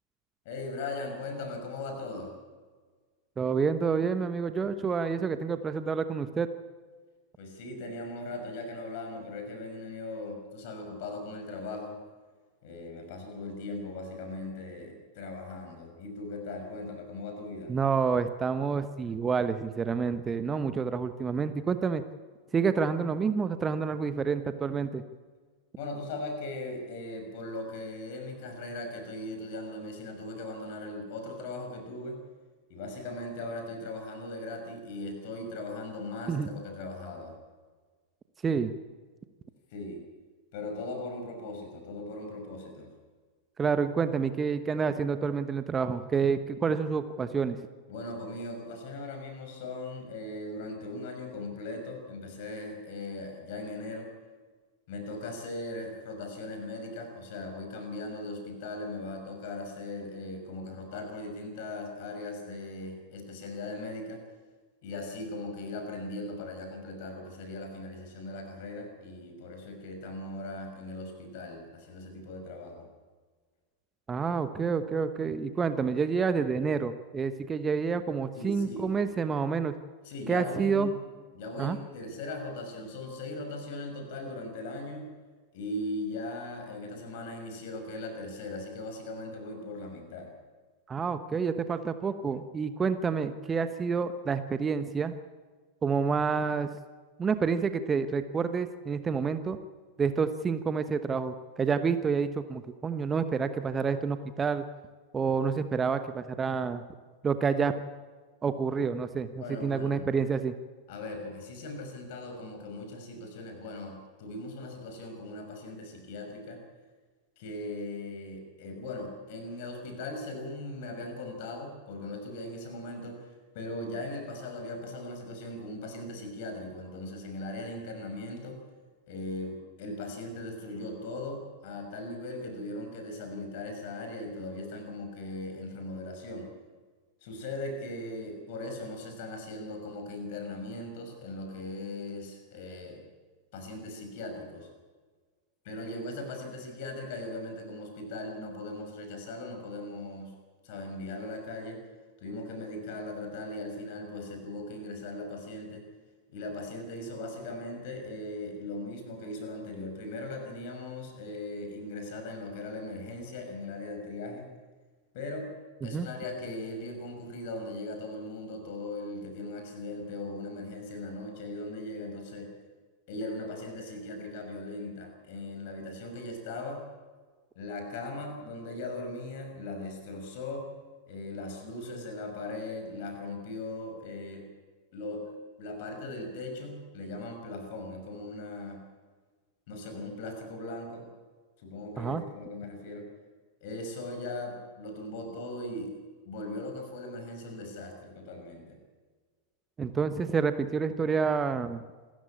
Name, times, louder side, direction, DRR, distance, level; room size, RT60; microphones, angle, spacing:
voice 1, 0.4-2.3 7.4-12.0 12.6-17.7 25.8-32.2 32.7-37.4 39.7-40.0 40.5-42.9 47.9-54.1 54.9-64.2 64.8-72.9 78.3-79.0 80.0-80.9 81.3-85.1 85.5-90.3 109.4-110.1 110.9-116.6 117.4-128.6 129.1-136.5 137.2-143.0 143.5-144.7 145.6-150.3 150.6-151.8 152.2-155.8 156.3-164.5 165.1-165.5 165.8-172.5 173.1-176.9 177.6-180.7 181.1-184.5 184.9-188.8 189.7-191.1 191.6-193.1 193.6-195.9 196.2-198.8, left 2 dB, 50° left, 5 dB, 6.0 m, -39 dB
voice 2, 3.4-6.5 17.7-22.0 22.5-25.0 36.3-36.5 38.4-38.7 43.6-47.6 74.1-79.8 80.3-80.9 81.6-81.8 90.9-95.1 95.8-96.7 97.2-99.6 100.0-104.7 105.1-106.8 107.2-107.7 108.4-110.5 165.8-166.1 192.0-192.2 199.8-201.8, right 5 dB, 20° right, 10 dB, 1.1 m, -28 dB
27.0 x 14.0 x 8.6 m, 1.4 s
figure-of-eight pair, 90°, 0 cm